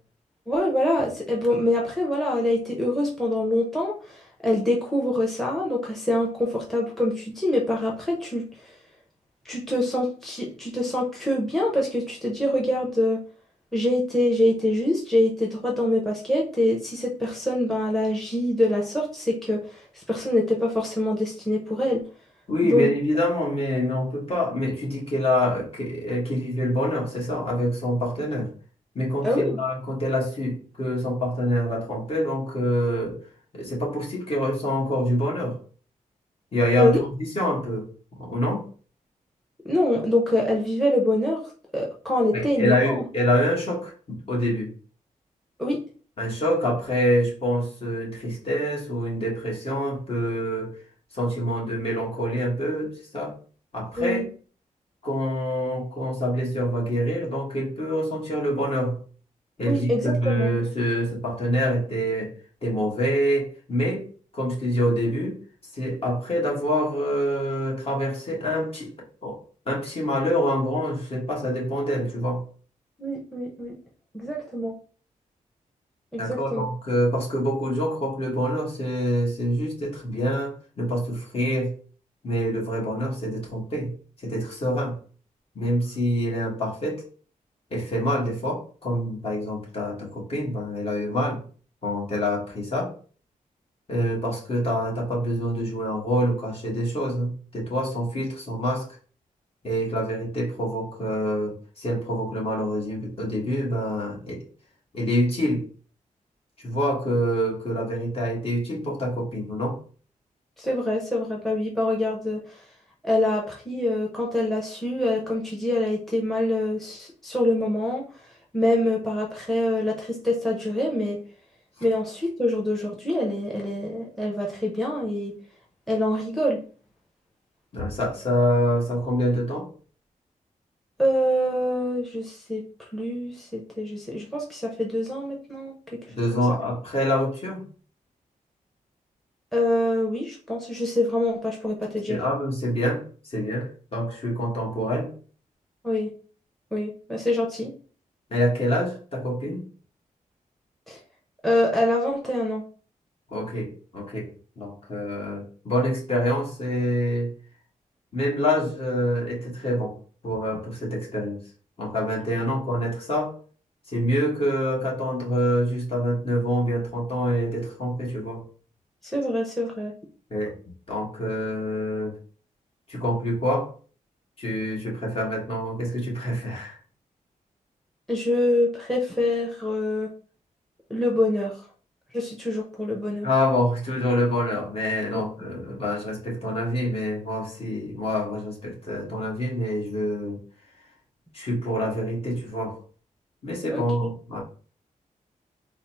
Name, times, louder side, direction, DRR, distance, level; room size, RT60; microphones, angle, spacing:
voice 1, 0.5-8.8 9.4-13.2 13.7-22.0 22.6-22.9 29.2-29.6 36.8-37.0 39.6-41.4 41.7-43.0 45.6-45.8 54.0-54.2 59.6-60.5 73.0-73.7 74.1-74.8 76.1-76.6 110.6-112.6 113.0-118.0 118.5-121.2 121.8-125.3 125.9-126.6 131.0-136.0 136.3-136.6 139.5-142.2 145.8-146.1 146.7-147.7 150.9-151.0 151.4-152.6 169.0-169.9 178.1-180.1 180.9-181.6 182.1-183.3 185.7-185.8 193.7-194.1, left 1 dB, ahead, -3 dB, 0.7 m, -25 dB
voice 2, 22.5-28.5 28.9-33.2 33.5-35.6 36.5-38.7 42.3-44.7 46.2-50.7 51.1-53.3 53.7-54.2 55.0-59.0 59.6-62.3 62.6-64.0 64.3-65.4 65.7-68.9 69.2-69.4 69.7-72.4 76.2-81.7 82.2-83.9 84.2-85.0 85.5-87.0 87.7-91.4 91.8-92.9 93.9-98.8 99.6-104.4 104.9-105.6 106.6-109.8 127.7-129.7 136.1-137.6 142.1-145.1 148.3-149.6 153.3-154.3 154.6-157.3 158.1-159.9 160.2-161.4 161.8-163.3 163.9-168.4 170.3-170.5 170.9-172.1 172.9-173.7 174.4-176.8 183.2-190.4 191.3-192.8 193.4-194.4, equal, 45° left, -2 dB, 1.4 m, -26 dB
4.0 x 2.0 x 4.3 m, 0.40 s
wide cardioid pair, 140°, 14 cm